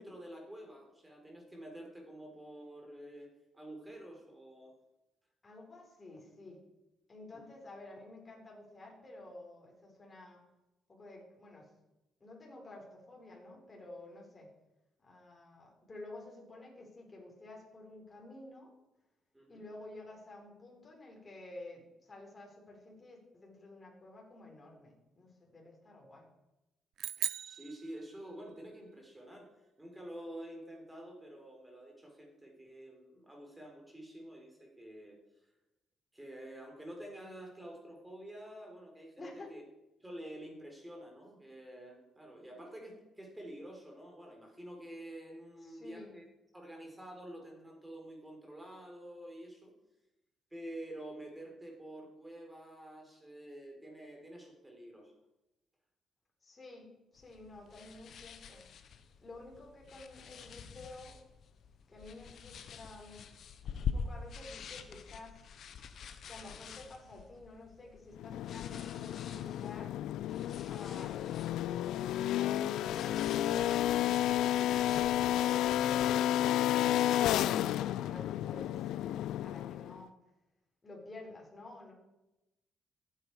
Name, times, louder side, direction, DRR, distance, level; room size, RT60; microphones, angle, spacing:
voice 1, 0.0-3.3 3.5-4.7 7.3-7.4 19.3-19.6 27.4-29.5 29.8-35.2 36.1-39.6 40.0-46.2 46.5-49.7 50.5-55.1, right 1 dB, 10° right, 1 dB, 4.1 m, -48 dB
voice 2, 5.4-6.6 7.1-10.4 10.9-11.7 12.2-14.5 15.0-18.7 19.5-26.3 39.2-39.5 45.6-46.1 56.4-58.6 59.2-61.2 61.9-63.2 63.8-65.4 66.3-69.9 70.7-80.1 80.8-81.9, left 2 dB, 30° left, -1 dB, 4.4 m, -51 dB
sound 1, 27.0-28.6, right 9 dB, 65° right, 0.3 m, -39 dB
sound 2, 57.2-76.1, left 6 dB, 65° left, 1.0 m, -46 dB
sound 3, 68.2-80.0, left 12 dB, 85° left, 0.3 m, -31 dB
15.0 x 9.3 x 4.9 m, 0.94 s
cardioid pair, 90°, 0 cm